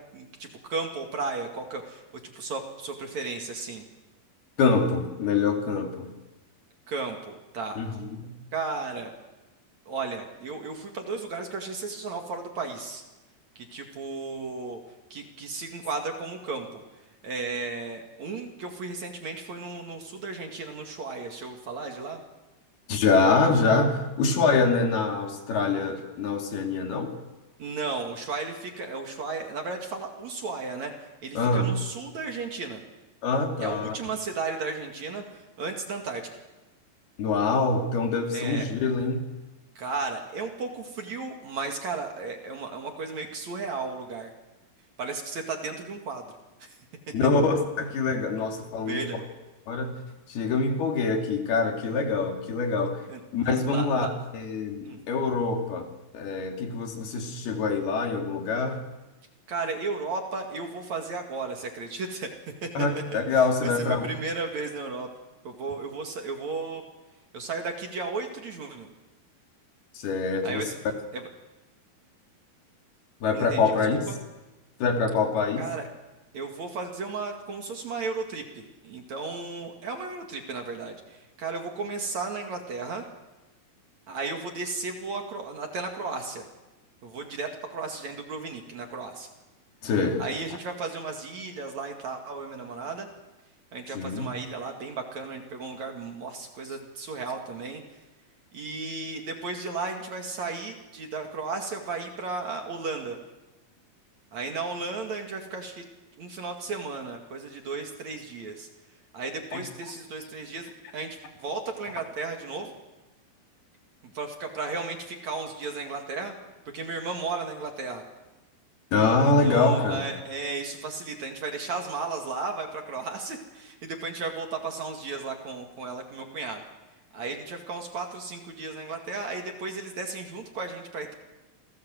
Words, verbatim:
Tipo, campo ou praia? Qual que é o tipo sua, sua preferência, assim? Campo, melhor campo. Campo, tá. Uhum. Cara, olha, eu, eu fui para dois lugares que eu achei sensacional fora do país. Que tipo, que, que se enquadra como campo. É, um que eu fui recentemente foi no, no sul da Argentina, no Ushuaia. Deixa eu falar de lá? Já, já. O Ushuaia, né, na Austrália, na Oceania, não? Não, o Ushuaia ele fica, é o Ushuaia, na verdade fala Ushuaia, né? Ele fica no Ah, sul da Argentina. ah, É a tá. última cidade da Argentina antes da Antártica. Uau, então deve ser um É, gelo, hein? cara, é um pouco frio, mas, cara, é, é uma, é uma coisa meio que surreal o lugar. Parece que você tá dentro de um quadro. Nossa, que legal. Nossa, falando em Veja, agora, chega, eu me empolguei aqui, cara, que legal, que legal. Mas vamos lá, lá, lá- é, Europa, é, que que você, você chegou aí lá em algum lugar? cara, Europa eu vou fazer agora, você acredita? Ah, que legal, você Vai vai ser pra minha onde? primeira vez na Europa. Eu vou, eu vou, sa- eu vou, eu saio daqui dia oito de junho. Certo, Aí vai, você vai, é, vai não para qual entendi, país? desculpa. Você vai para qual país? Cara, eu vou fazer uma, como se fosse uma Eurotrip. Então, é uma Eurotrip na verdade. Cara, eu vou começar na Inglaterra, aí eu vou descer vou a Cro- até na Croácia. Eu vou direto pra Croácia, já em Dubrovnik, na Croácia. Certo, Aí a gente vai fazer umas ilhas lá e tal, eu e minha namorada. A gente vai fazer uma sim. ilha lá bem bacana, a gente pegou um lugar, nossa, coisa surreal também. E depois de lá a gente vai sair de- da Croácia, vai ir pra Holanda. Aí na Holanda a gente vai ficar acho que um final de semana, coisa de dois, três dias. Aí depois desses dois, três dias a gente volta para Inglaterra de novo, para ficar, para realmente ficar uns dias na Inglaterra, porque minha irmã mora na Inglaterra. Ah, legal, Então cara. é, é, isso facilita. A gente vai deixar as malas lá, vai para a Croácia e depois a gente vai voltar a passar uns dias lá com, com ela e com meu cunhado. Aí a gente vai ficar uns quatro, cinco dias na Inglaterra, aí depois eles descem junto com a gente para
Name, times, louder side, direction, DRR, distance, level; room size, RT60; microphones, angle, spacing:
voice 1, 0.0-2.0 2.3-3.9 6.9-7.8 8.5-9.1 9.9-13.0 13.6-14.8 15.1-16.8 17.2-22.2 27.6-32.8 33.6-36.4 38.3-38.7 39.7-44.3 45.0-46.3 46.6-46.8 48.9-49.2 53.1-53.2 53.7-54.1 54.8-55.0 59.5-65.1 65.4-66.8 67.3-68.9 70.4-70.8 71.1-71.2 73.3-73.8 74.1-74.2 75.6-75.9 76.3-83.0 84.1-86.4 87.0-89.3 90.2-93.1 93.7-98.0 98.5-103.2 104.3-105.8 106.2-108.7 109.1-112.7 114.0-116.3 116.7-118.0 119.2-126.6 127.1-131.1, right 4 dB, 50° right, 3 dB, 3.0 m, -34 dB
voice 2, 4.6-6.1 7.8-8.3 22.9-27.1 31.4-31.7 33.2-33.9 37.2-39.3 47.1-49.1 49.7-50.0 50.3-53.0 53.3-58.8 62.8-64.1 69.9-70.6 73.2-74.1 74.8-75.7 89.8-90.2 93.9-94.3 109.5-109.6 118.9-120.1, left 4 dB, 70° left, 3 dB, 4.6 m, -25 dB
27.5 x 19.0 x 7.7 m, 1.1 s
omnidirectional pair, 4.7 m